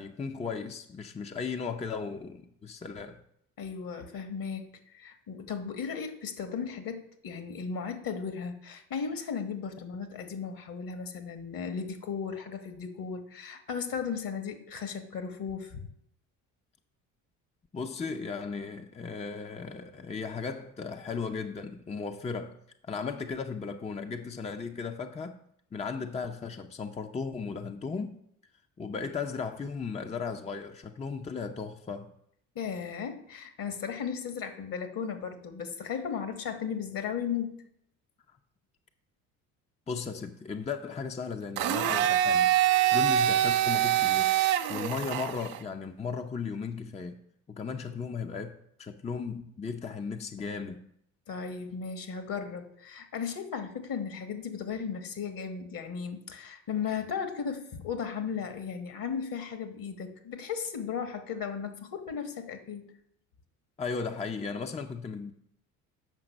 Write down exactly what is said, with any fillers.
يكون كويس، مش مش اي نوع كده و- والسلام. ايوه فاهماك. طب وايه رايك في استخدام الحاجات يعني المعاد تدويرها؟ يعني مثلا اجيب برطمانات قديمه واحولها مثلا لديكور، حاجه في الديكور، او استخدم صناديق خشب كرفوف. بصي يعني آه، هي حاجات حلوة جدا وموفرة. أنا عملت كده في البلكونة، جبت صناديق كده فاكهة من عند بتاع الخشب، صنفرتهم ودهنتهم، وبقيت أزرع فيهم زرع صغير، شكلهم طلع تحفة. ياه، انا الصراحه نفسي ازرع في البلكونه برضو، بس خايفه ما اعرفش اعتني بالزرع ويموت. بص يا ستي، ابدأ بحاجة سهلة زي النعناع أو الريحان، دول مش بيحتاجوا مجهود كبير، والمية مرة يعني مرة كل يومين كفاية، وكمان شكلهم هيبقى إيه؟ شكلهم بيفتح النفس جامد. طيب ماشي هجرب. انا شايفه على فكره ان الحاجات دي بتغير النفسيه جامد، يعني لما تقعد كده في اوضه عامله يعني عامل فيها حاجه بايدك بتحس براحه كده وانك فخور بنفسك اكيد. أيوة ده حقيقي. أنا مثلا كنت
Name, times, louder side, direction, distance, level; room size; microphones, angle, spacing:
voice 1, 0.0-3.2 17.7-22.6 22.8-25.4 25.7-28.2 28.8-32.1 39.9-42.5 42.9-44.3 44.7-47.2 47.5-50.8 63.8-65.3, left 5 dB, 15° left, 0.5 m, -36 dB
voice 2, 3.6-15.8 32.5-37.5 51.3-62.9, left 6 dB, 55° left, 1.4 m, -36 dB
Domestic sounds home sounds, 41.6-45.6, right 11 dB, 75° right, 0.7 m, -25 dB
7.5 x 5.7 x 5.2 m
hypercardioid pair, 55°, 41 cm